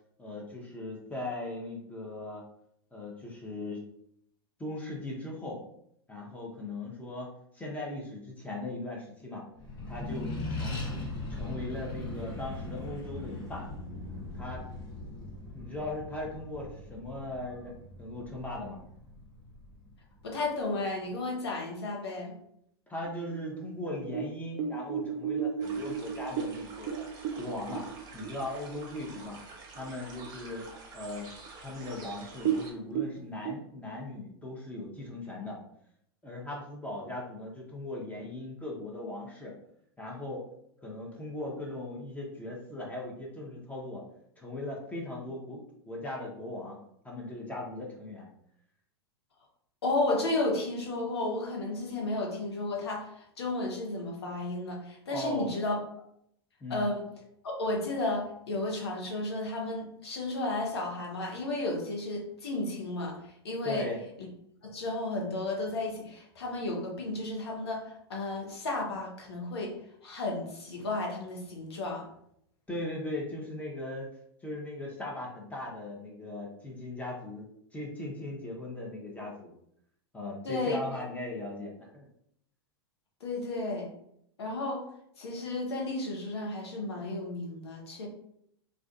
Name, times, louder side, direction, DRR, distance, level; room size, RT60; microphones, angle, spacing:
voice 1, 0.2-2.4 2.9-3.8 4.6-5.6 6.1-9.5 9.9-11.0 11.3-13.7 14.3-14.6 15.5-18.8 22.9-27.1 27.4-27.9 28.1-29.4 29.7-30.7 30.9-31.3 31.6-35.6 36.2-39.5 40.0-40.4 40.8-44.0 44.4-46.8 47.0-48.3 55.1-55.5 56.6-56.9 63.6-64.0 72.7-74.1 74.4-77.5 77.7-79.5 80.1-82.1, left 2 dB, 10° left, -2 dB, 0.6 m, -38 dB
Accelerating revving vroom, 9.6-20.5, left 2 dB, 50° left, 1.2 m, -40 dB
voice 2, 20.2-22.4 49.8-55.8 56.7-57.1 57.4-63.9 64.6-69.8 70.0-72.1 80.4-81.0 83.2-83.9 84.4-84.8 85.2-88.1, left 2 dB, 75° left, 0 dB, 0.8 m, -33 dB
sound 1, 23.0-28.9 29.2-29.3 29.7-30.3 30.7-30.8 31.5-31.6 31.8-32.0 32.3-33.5, right 8 dB, 55° right, 0.4 m, -34 dB
Summer forest brook, 25.6-32.7, right 3 dB, 30° right, 0.7 m, -48 dB
2.4 x 2.3 x 2.4 m, 0.72 s
hypercardioid pair, 95°, 14 cm